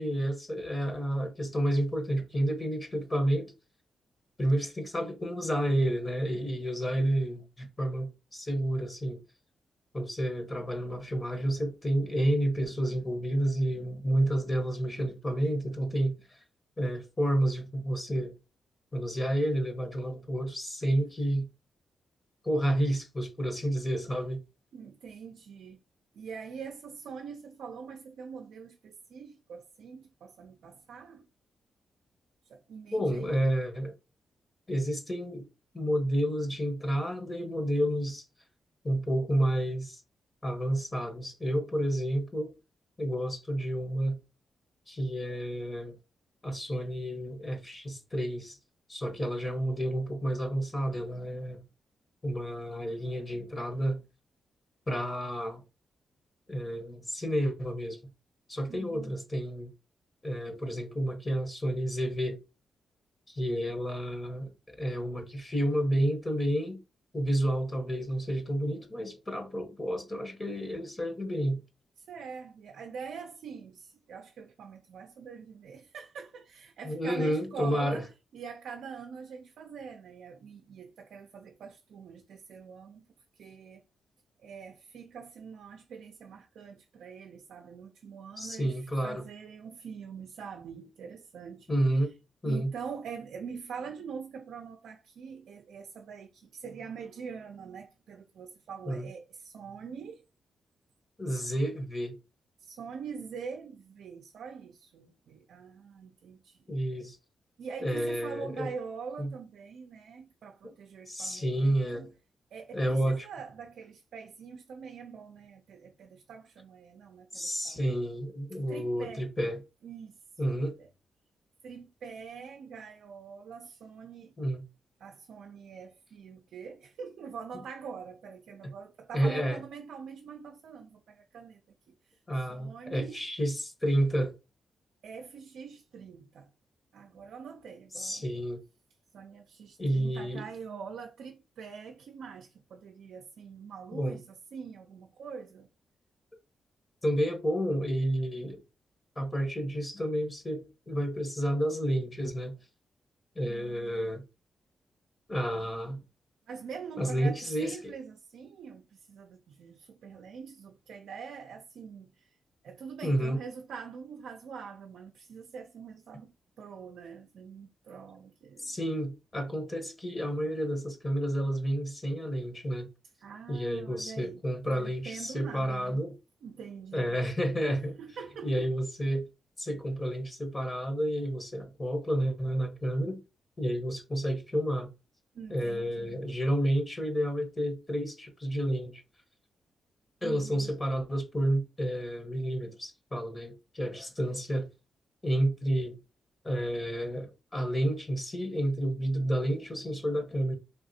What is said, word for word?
E essa é a questão mais importante, porque independente do equipamento, primeiro você tem que saber como usar ele, né? E, e usar ele de forma segura, assim. Quando você trabalha numa filmagem, você tem N pessoas envolvidas e muitas delas mexendo no equipamento, então tem é, formas de você manusear ele, levar de um lado para o outro, sem que corra riscos, por assim dizer, sabe? Entendi. E aí essa Sony você falou, mas você tem um modelo específico, assim, que possa me passar? Já em mente Bom, aí? é, existem modelos de entrada e modelos um pouco mais avançados. Eu, por exemplo, eu gosto de uma que é a Sony F X três, só que ela já é um modelo um pouco mais avançado. Ela é uma linha de entrada para cinema mesmo. Só que tem outras, tem, é, por exemplo, uma que é a Sony Z V, que ela é uma que filma bem também. O visual talvez não seja tão bonito, mas para a proposta eu acho que ele, ele serve bem. Certo. A ideia é assim, eu acho que o equipamento vai sobreviver. É ficar na Uhum, escola tomara. e a cada ano a gente fazer, né? E, e ele tá querendo fazer com as turmas de terceiro ano, porque é, fica assim uma experiência marcante para eles, sabe? No último ano eles Sim, claro. fazerem um filme, sabe? Interessante. Uhum, uhum. Então, é, é, me fala de novo, que é para anotar aqui, é, essa daí, que seria a mediana, né? Que, pelo que você falou, uhum. é Sony, Z V. Sony Z V, só isso. Ah, entendi. Isso. E aí você falou É, eu- gaiola também, né? Para proteger o sim, equipamento. é, É, é precisa ótimo. daqueles pezinhos também, é bom, né? É pedestal que chama? É, não, não é pedestal. Sim, o Tripé. tripé. Isso. Uhum, Tripé, gaiola, Sony, uhum. a Sony F o quê? Não vou anotar agora, peraí, que agora eu tava É, anotando mentalmente, mas não tá funcionando. Vou pegar a caneta aqui. a Sony F X trinta. F X trinta. Agora eu anotei, agora. Sim. Sony F X trinta, E, gaiola, tripé, que mais que poderia, assim, uma bom, luz, assim, alguma coisa? também é bom e a partir disso também você vai precisar das lentes, né? É, a, Mas mesmo num as projeto lentes, esse, simples, assim, eu precisa de super lentes, ou- porque a ideia é, assim, é tudo bem, ter um uhum, resultado razoável, mas não precisa ser, assim, um resultado pro, né? Assim, pro, que... sim, acontece que a maioria dessas câmeras elas vêm sem a lente, né? E aí Ah, olha você aí, compra a não lente entendo nada. separada, Entendi. é, e aí você, você compra a lente separada e aí você acopla, né, na na câmera e aí você consegue filmar. Entendi. É, geralmente o ideal é ter três tipos de lente. Elas são Uhum. separadas por é, milímetros, que fala, né? Que é a distância entre é, a lente em si, entre o vidro da lente e o sensor da câmera.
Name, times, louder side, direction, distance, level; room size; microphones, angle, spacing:
voice 1, 0.0-3.5 4.4-9.2 9.9-16.1 16.8-18.3 18.9-21.5 22.4-24.4 32.9-33.9 34.7-35.4 35.7-38.2 38.8-40.0 40.4-42.5 43.0-44.2 44.9-46.0 46.4-48.6 48.9-51.6 52.2-54.0 54.9-55.6 56.5-58.0 58.5-59.7 60.2-62.4 63.3-66.8 67.1-71.6 76.8-78.0 88.4-89.2 91.7-92.1 92.4-92.7 98.9-99.1 101.2-102.1 106.7-107.2 107.8-108.7 109.2-109.3 110.6-110.7 111.1-112.1 112.7-113.3 117.3-119.6 120.4-120.7 124.4-124.6 129.1-129.6 132.3-134.3 137.9-138.6 139.8-140.5 143.9-144.2 147.0-148.6 149.2-152.5 153.4-154.2 155.3-156.0 157.0-157.8 163.0-163.4 168.6-172.9 173.5-176.1 176.9-178.0 178.4-179.3 179.6-183.2 183.6-184.9 185.5-189.0 190.2-194.7 195.2-195.9 196.4-200.5, right 1 dB, 30° left, 1.0 m, -30 dB
voice 2, 24.7-25.8 26.1-31.3 32.5-33.4 58.7-59.1 72.0-83.1 83.4-83.8 84.4-91.7 92.4-100.2 102.6-106.6 107.6-112.1 112.5-118.1 118.7-119.3 119.8-120.2 120.5-120.9 121.6-124.3 125.0-131.6 132.1-133.2 135.0-136.5 136.9-138.3 139.1-145.7 153.4-154.1 156.5-162.4 162.6-168.7 173.2-174.4 174.7-176.0 176.4-177.2 178.0-178.7 185.3-186.2 190.2-190.7, right 6 dB, 80° right, 0.4 m, -44 dB
3.4 x 2.4 x 2.7 m
cardioid pair, 60°, 0 cm